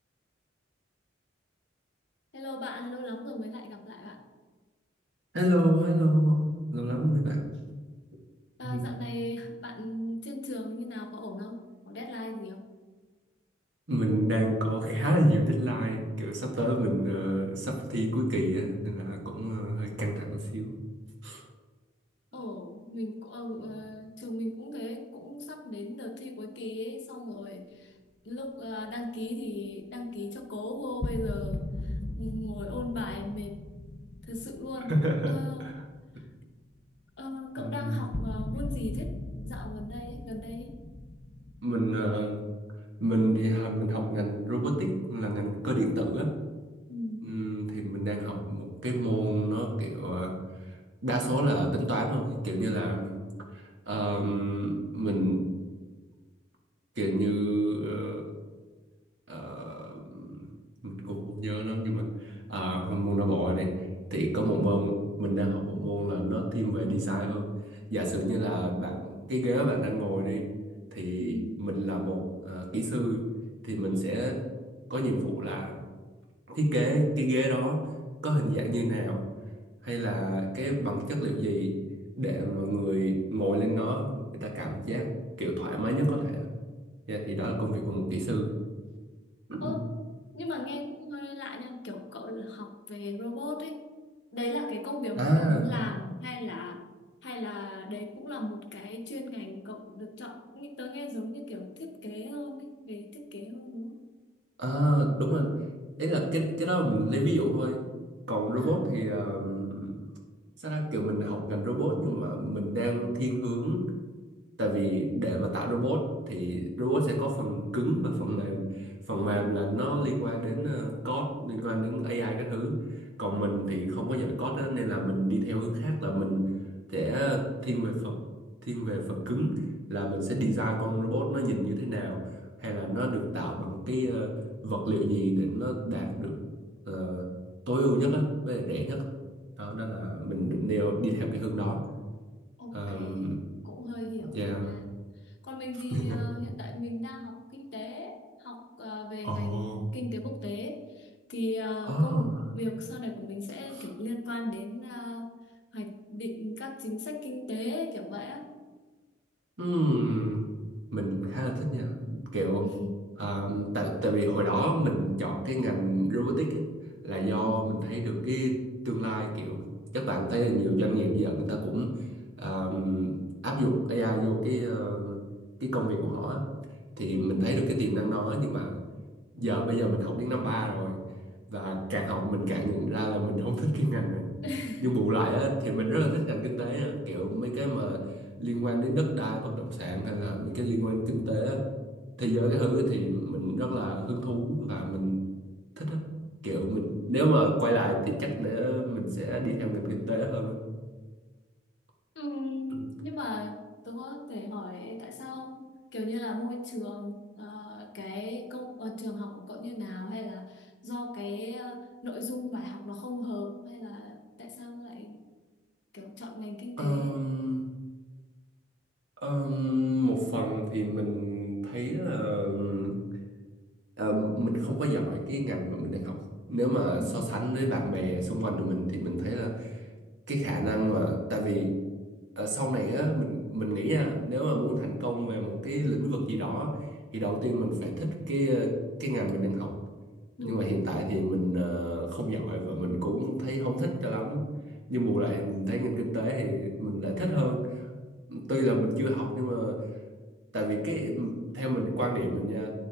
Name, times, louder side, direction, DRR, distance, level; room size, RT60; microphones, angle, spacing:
voice 1, 2.3-4.2 8.6-12.6 22.3-27.9 28.2-33.6 34.3-34.9 35.3-35.7 37.2-39.1 39.4-40.8 46.9-47.4 71.2-71.6 87.6-87.8 89.6-89.8 90.3-93.8 94.3-96.8 97.2-104.0 108.6-109.0 142.6-144.9 145.4-155.3 155.7-158.5 162.6-162.9 167.4-167.7 177.1-177.4 184.4-184.9 202.1-215.2 215.9-217.2 226.9-227.4 240.4-240.7, left 1 dB, 65° left, 5 dB, 0.9 m, -37 dB
voice 2, 5.3-7.5 8.6-8.9 13.9-20.8 21.2-21.4 34.9-35.3 35.6-35.7 37.6-38.1 41.6-42.4 43.0-46.3 47.2-50.3 51.0-53.2 53.5-55.4 57.0-58.2 59.3-60.4 60.8-63.7 64.1-67.5 67.9-69.0 69.3-70.5 70.9-73.2 73.6-74.4 74.9-75.8 76.5-77.8 78.2-79.2 79.8-81.7 82.2-85.0 85.4-86.5 87.1-88.5 89.5-89.8 95.2-95.7 104.6-105.5 106.0-107.8 108.3-110.0 110.6-113.8 114.6-122.7 123.2-126.4 126.9-128.1 128.6-129.5 129.9-132.2 132.6-134.3 134.6-136.3 136.9-137.2 137.7-139.1 139.6-141.8 142.7-143.4 144.2-144.7 145.9-146.2 149.2-149.9 151.9-152.4 153.8-153.9 159.6-160.4 160.9-162.7 163.2-166.6 167.0-168.5 168.8-169.7 169.9-171.9 172.4-173.2 173.4-175.2 175.6-176.4 177.0-178.8 179.3-181.0 181.5-184.3 184.8-188.0 188.4-191.6 192.2-195.2 195.8-196.0 196.4-200.6 202.7-202.9 216.8-217.6 219.2-223.0 224.0-226.2 226.5-229.8 230.3-231.7 232.4-236.7 237.1-238.7 239.0-239.7 240.4-244.4 244.9-247.6 248.3-249.8 250.5-252.7, right 1 dB, 70° right, 0 dB, 1.7 m, -29 dB
sound 1, 31.0-36.1 36.4-36.5 38.1-41.6, left 1 dB, 35° left, 0.5 m, -37 dB
9.7 x 6.7 x 3.5 m, 1.3 s
head